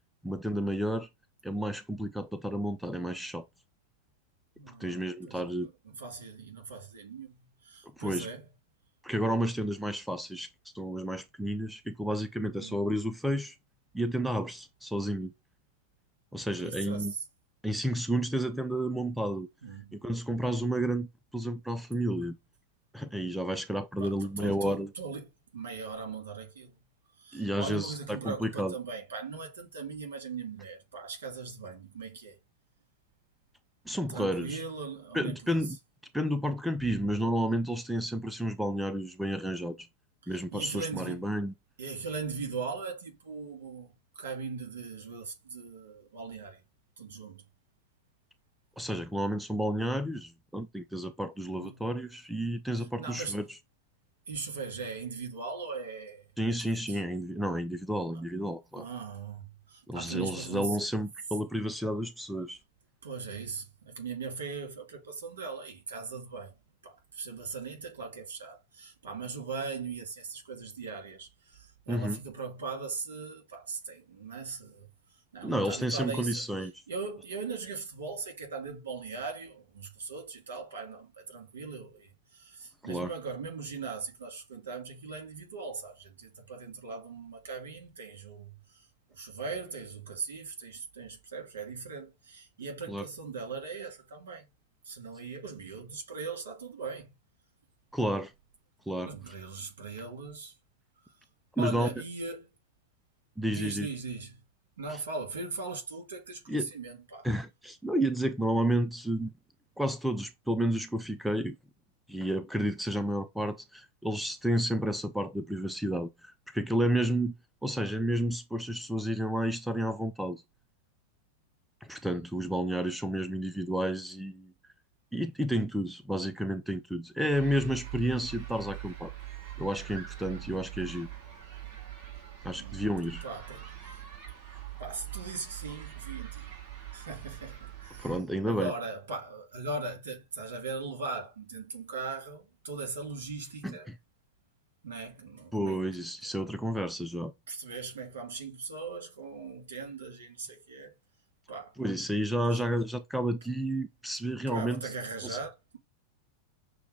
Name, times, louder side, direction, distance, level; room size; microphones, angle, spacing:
voice 1, 0.2-1.1 1.4-3.5 4.8-5.7 8.0-8.3 9.0-10.5 10.7-13.6 13.9-15.3 16.3-17.1 17.6-19.5 19.9-21.1 21.3-22.4 22.9-24.9 27.3-28.7 33.9-34.6 35.1-35.8 36.1-39.9 40.3-41.5 48.8-53.4 56.4-58.9 59.9-62.6 71.9-72.2 75.4-76.8 82.8-83.1 92.9-93.1 97.9-98.3 98.9-99.1 101.5-101.9 103.4-103.9 106.5-106.7 107.2-109.3 109.8-111.6 112.1-117.3 117.6-120.4 121.8-124.5 125.1-129.1 129.6-131.1 132.4-133.2 138.0-138.7 143.6-144.0 145.5-147.3 151.8-154.8 155.2-155.4, right 1 dB, 5° right, 0.4 m, -31 dB
voice 2, 4.6-7.4 7.6-8.5 12.6-12.8 16.6-17.2 19.6-20.0 24.0-26.7 27.2-32.4 34.1-35.8 40.2-41.3 41.8-46.6 47.0-47.4 51.5-51.8 52.8-53.4 54.3-56.2 56.7-57.0 58.1-58.2 58.8-60.8 63.0-66.6 66.8-74.9 75.3-76.4 76.9-94.5 94.8-97.1 99.0-100.6 101.0-101.1 101.6-102.5 103.5-104.4 104.8-107.3 130.3-130.5 132.6-132.9 133.2-134.0 134.8-136.5 136.9-138.1 138.4-143.9 144.8-145.8 147.5-150.9 151.5-151.7 152.4-152.7 154.5-155.8, right 4 dB, 60° right, 2.3 m, -39 dB
sound 1, 127.3-138.2, right 13 dB, 40° right, 2.0 m, -43 dB
6.2 x 2.2 x 3.3 m
figure-of-eight pair, 90°, 0 cm